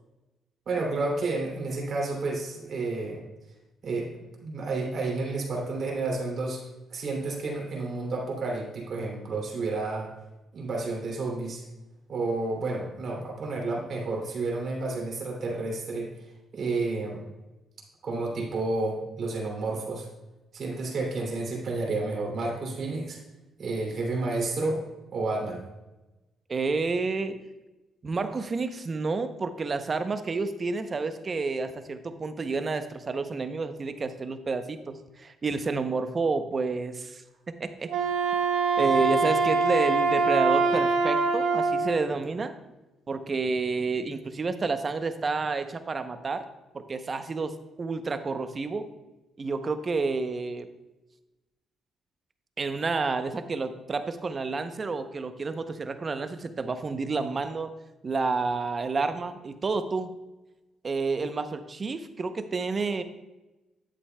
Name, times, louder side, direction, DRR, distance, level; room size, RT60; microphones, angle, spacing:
voice 1, 0.7-3.2 3.8-10.1 10.5-11.6 12.1-16.1 16.5-17.3 18.0-20.1 20.5-23.2 23.6-24.8 25.1-25.6, right 3 dB, 55° right, -1 dB, 2.7 m, -31 dB
voice 2, 26.5-27.4 28.0-37.2 37.6-37.9 38.8-42.5 43.1-46.5 46.9-48.9 49.4-50.7 52.6-57.7 58.0-60.1 60.8-63.0, right 4 dB, 35° right, 10 dB, 0.7 m, -30 dB
Wind instrument woodwind instrument, 37.8-42.0, right 4 dB, 75° right, 1.0 m, -24 dB
10.0 x 8.2 x 2.2 m, 1.1 s
cardioid pair, 90°, 0 cm